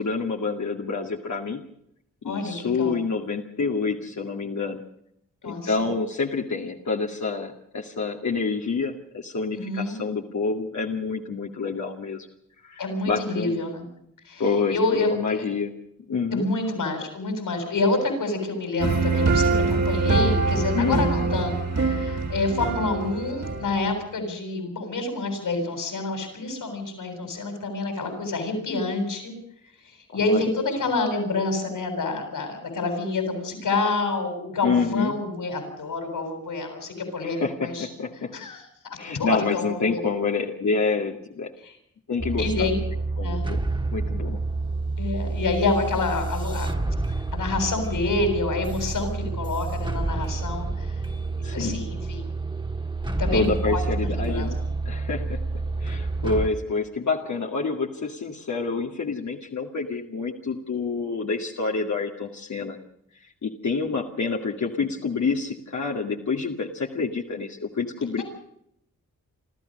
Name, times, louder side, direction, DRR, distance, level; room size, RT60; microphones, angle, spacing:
voice 1, 0.0-1.6 2.2-4.8 5.4-12.3 12.6-13.6 14.4-15.7 16.1-16.5 20.7-21.0 30.2-30.4 34.6-35.1 37.2-38.3 39.0-41.5 42.1-42.7 43.2-43.6 43.9-44.4 51.4-51.8 53.3-54.6 54.9-55.4 55.8-62.8 63.4-68.2, left 4 dB, 60° left, 0 dB, 2.2 m, -27 dB
voice 2, 2.2-3.0 5.4-5.7 9.5-10.0 12.8-13.9 14.2-15.5 16.3-29.4 29.8-37.9 38.3-38.6 39.1-40.0 41.6-41.7 42.4-42.7 43.2-43.4 45.0-46.7 47.1-51.0 51.4-52.3 53.2-54.5 68.2-68.3, left 3 dB, 75° left, 5 dB, 7.9 m, -28 dB
sound 1, 18.8-24.0, right 3 dB, 55° right, 3.0 m, -24 dB
sound 2, 42.2-56.5, right 3 dB, 15° right, 1.7 m, -29 dB
29.0 x 14.0 x 6.6 m, 0.75 s
wide cardioid pair, 90°, 32 cm